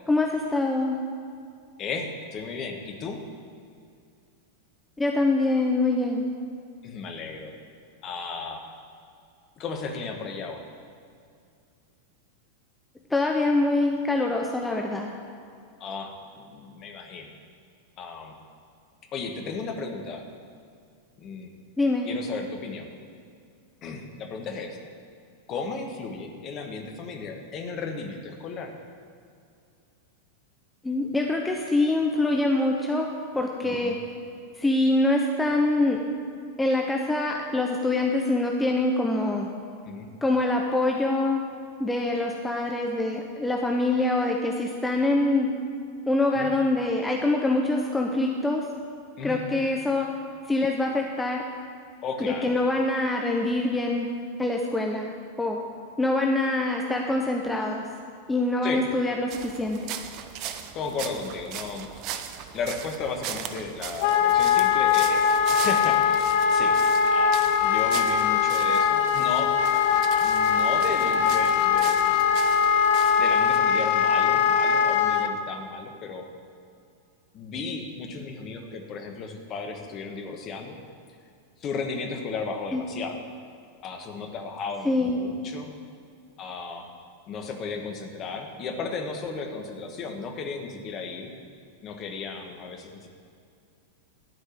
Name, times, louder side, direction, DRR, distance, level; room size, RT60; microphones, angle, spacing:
voice 1, 0.1-1.0 5.0-6.2 13.1-15.1 21.8-22.1 30.8-33.1 33.3-34.0 34.6-36.0 36.6-39.5 40.2-41.4 41.8-45.5 46.1-48.7 49.2-50.1 50.5-51.4 52.2-54.1 54.4-55.6 56.0-57.8 58.3-59.8 82.7-82.8 84.8-85.2, left 2 dB, 10° left, 1 dB, 0.8 m, -24 dB
voice 2, 1.8-3.2 6.8-7.5 8.0-8.6 9.6-10.7 15.8-17.3 18.0-18.4 19.1-20.2 21.2-21.5 22.1-22.9 23.8-24.8 25.5-28.7 33.6-33.9 39.8-40.1 46.4-46.5 49.2-49.4 52.0-52.6 58.6-58.9 60.7-61.9 62.5-66.2 66.5-66.8 67.1-69.5 70.2-72.2 73.2-76.3 77.3-80.8 81.6-83.2 83.8-85.7 86.4-86.8 87.3-91.3 91.8-93.1, left 4 dB, 35° left, 3 dB, 1.4 m, -34 dB
sound 1, 59.3-73.6, right 9 dB, 40° right, 0.7 m, -39 dB
Wind instrument woodwind instrument, 64.0-75.3, left 7 dB, 50° left, 0.6 m, -21 dB
12.0 x 5.3 x 7.9 m, 2.4 s
figure-of-eight pair, 90°, 0 cm